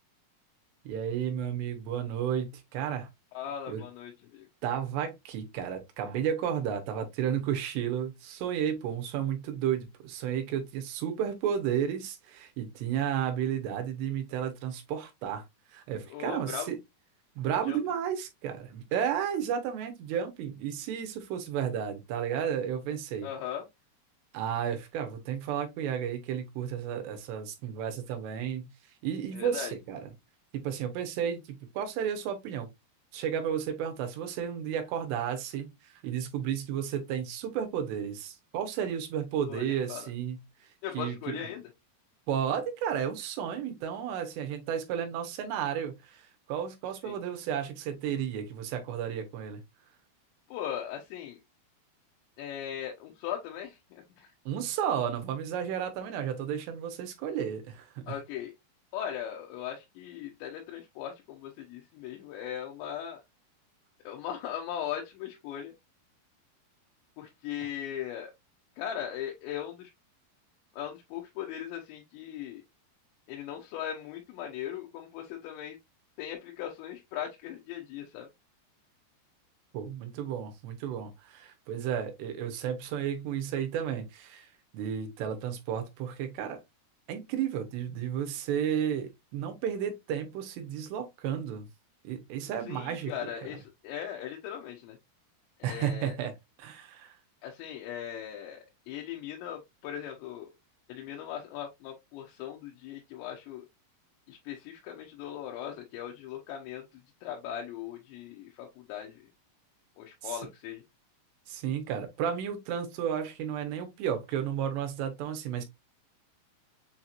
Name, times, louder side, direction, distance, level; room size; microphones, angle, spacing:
voice 1, 0.8-3.1 3.7-3.8 4.6-15.4 15.7-16.8 17.4-23.3 24.3-28.7 29.0-30.1 30.5-32.7 33.1-40.4 40.9-41.5 42.3-49.6 54.5-58.1 79.7-84.5 84.7-86.6 87.1-91.7 92.0-93.3 95.6-96.3 96.6-97.2 110.2-110.4 111.5-115.6, right 9 dB, 80° right, 3.0 m, -33 dB
voice 2, 3.3-4.5 16.1-16.7 17.7-17.8 23.2-23.6 29.3-29.7 39.5-40.1 40.8-41.7 47.0-47.2 50.5-51.4 52.4-54.3 58.1-58.5 58.9-63.2 64.0-65.7 67.2-68.3 68.8-69.9 70.7-72.6 73.3-75.8 76.2-78.3 92.7-95.0 95.6-96.1 97.4-100.5 100.9-103.7 104.3-106.9 107.2-109.3 110.0-110.8, left 10 dB, 90° left, 3.1 m, -39 dB
7.1 x 2.9 x 2.4 m
omnidirectional pair, 5.0 m